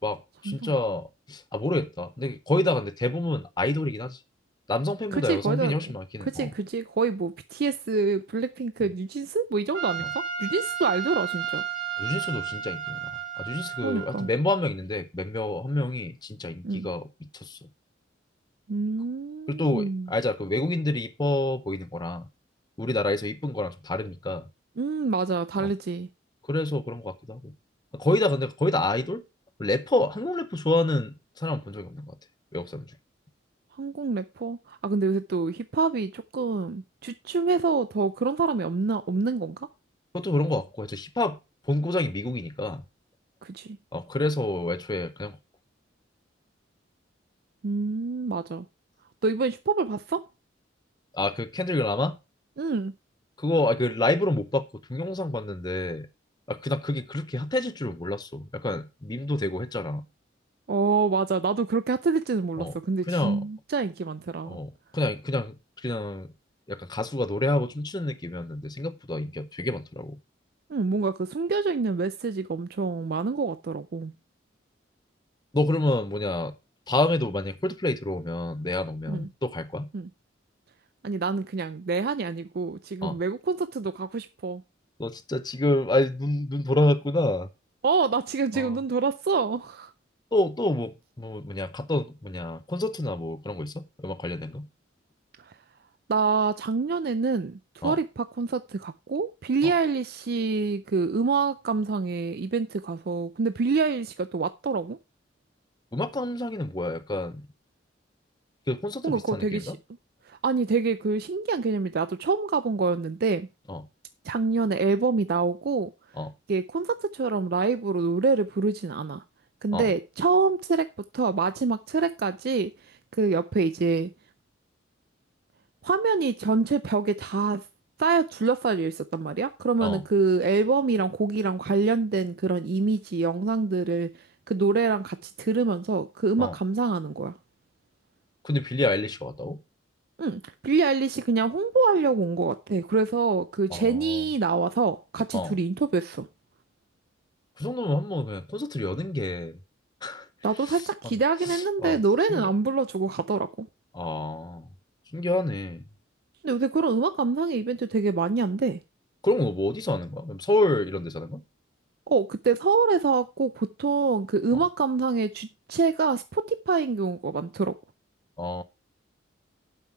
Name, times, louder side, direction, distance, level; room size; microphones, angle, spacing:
voice 1, 0.0-4.2 4.7-6.5 10.0-10.1 12.0-13.0 13.4-17.7 19.5-22.3 22.8-24.5 25.6-25.7 26.5-27.5 27.9-29.2 29.6-32.2 32.5-32.9 40.1-41.4 41.7-42.8 43.9-45.4 51.1-52.2 53.4-56.1 56.5-60.0 62.6-62.7 63.1-63.4 64.4-66.3 66.7-70.2 75.5-76.5 76.9-79.9 83.0-83.2 85.0-87.5 88.5-88.8 90.3-94.7 97.8-98.0 99.6-99.7 105.9-107.5 108.7-109.8 113.7-113.8 116.2-116.3 119.7-119.9 129.8-130.0 136.4-136.5 138.4-139.6 143.7-144.2 145.3-145.6 147.6-149.6 150.0-150.3 150.7-150.8 151.4-152.0 152.3-152.5 153.9-154.7 155.1-155.8 159.2-161.4 164.5-164.6 168.4-168.6, left 1 dB, 20° left, 0.7 m, -28 dB
voice 2, 5.1-5.7 6.3-11.6 13.8-14.3 16.6-16.9 18.7-20.1 24.8-26.1 33.8-39.6 43.4-43.8 47.6-48.7 49.2-50.2 52.6-52.9 60.7-64.6 70.7-74.1 79.1-79.3 79.9-80.1 81.0-84.6 87.8-89.9 96.1-105.0 109.0-109.8 110.2-113.5 114.2-115.9 116.5-119.2 119.6-120.9 121.1-124.1 125.8-127.7 128.0-137.3 140.2-146.3 150.4-153.7 156.4-158.8 162.1-167.7, right 4 dB, 55° right, 0.4 m, -26 dB
Trumpet, 9.7-14.3, right 9 dB, 75° right, 2.5 m, -32 dB
11.5 x 5.7 x 4.6 m
head